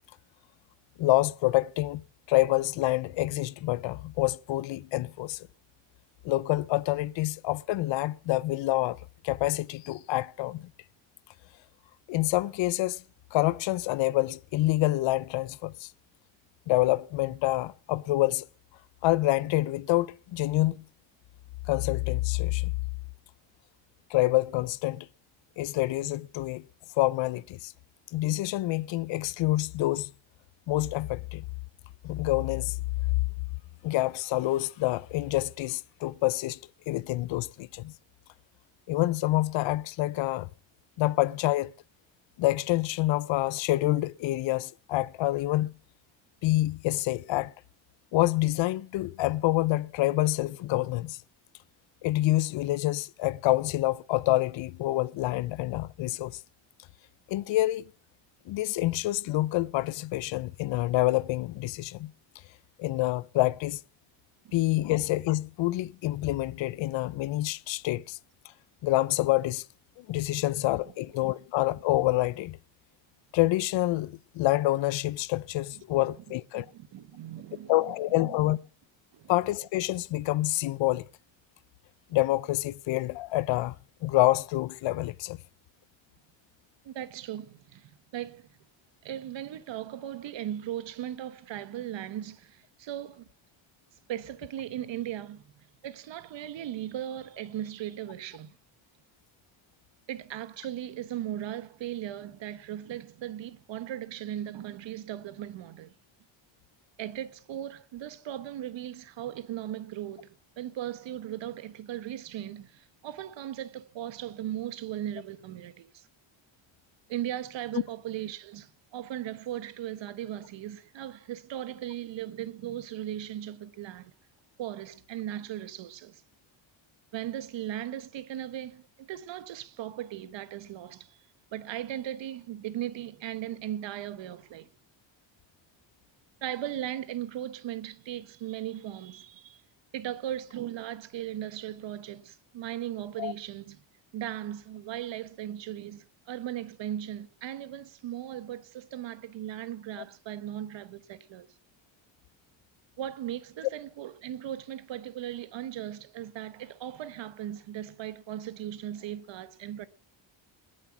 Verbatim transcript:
Laws protecting tribals' land exist but uh, was poorly enforced. Local authorities often lack the will or capacity to act on it. In some cases, corruption enables illegal land transfers. Development uh, approvals are granted without genuine consultation. Tribal consent is reduced to a formalities. Decision making excludes those most affected. Governance gaps allows the injustice to persist within those regions. Even some of the acts like uh, the Panchayat, the extension of uh, Scheduled Areas Act, or even P S A Act, was designed to empower the tribal self-governance. It gives villages a council of authority over land and uh, resource. In theory, this ensures local participation in a developing decision. In uh, practice, P S A is poorly implemented in uh, many st- states. Gram Sabha dis- decisions are ignored or overridden. Traditional land ownership structures were weakened. Without legal power, participations become symbolic. Democracy failed at a grassroots level itself. That's true. Like eh, when we talk about the encroachment of tribal lands, so specifically in India, it's not merely a legal or administrative issue. It actually is a moral failure that reflects the deep contradiction in the country's development model. At its core, this problem reveals how economic growth, when pursued without ethical restraint, often comes at the cost of the most vulnerable communities. India's tribal populations, often referred to as Adivasis, have historically lived in close relationship with land, forest, and natural resources. When this land is taken away, it is not just property that is lost, but identity, dignity, and an entire way of life. Tribal land encroachment takes many forms. It occurs through large scale industrial projects, mining operations, dams, wildlife sanctuaries, urban expansion, and even small but systematic land grabs by non tribal settlers. What makes this encro- encroachment particularly unjust is that it often happens despite constitutional safeguards and protections.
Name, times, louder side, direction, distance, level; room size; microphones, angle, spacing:
voice 1, 1.0-2.0 2.3-5.5 6.2-9.0 9.2-10.6 12.1-13.0 13.3-15.9 16.7-18.5 19.0-20.8 21.7-22.7 24.1-25.1 25.6-26.6 27.0-27.7 28.1-30.1 30.7-31.4 32.0-32.8 33.8-36.6 36.9-37.9 38.9-40.5 41.0-41.7 42.4-45.7 46.4-47.5 48.1-51.2 52.0-56.4 57.3-57.9 58.5-62.1 62.8-63.8 64.5-68.2 68.8-69.6 70.0-72.6 73.3-76.7 77.7-78.6 79.3-81.0 82.1-83.7 84.0-85.4 143.2-143.3, left 17 dB, 70° left, 0.7 m, -27 dB
voice 2, 76.5-77.9 78.2-78.4 79.1-79.3 86.8-88.5 89.0-93.3 94.1-95.4 95.8-98.6 100.1-105.9 107.0-116.1 117.1-124.1 124.6-126.2 127.1-131.2 131.5-134.7 136.4-139.6 139.9-143.8 144.1-151.5 153.0-159.9, right 12 dB, 65° right, 1.3 m, -37 dB
21.0 x 7.6 x 5.9 m
cardioid pair, 155°, 47 cm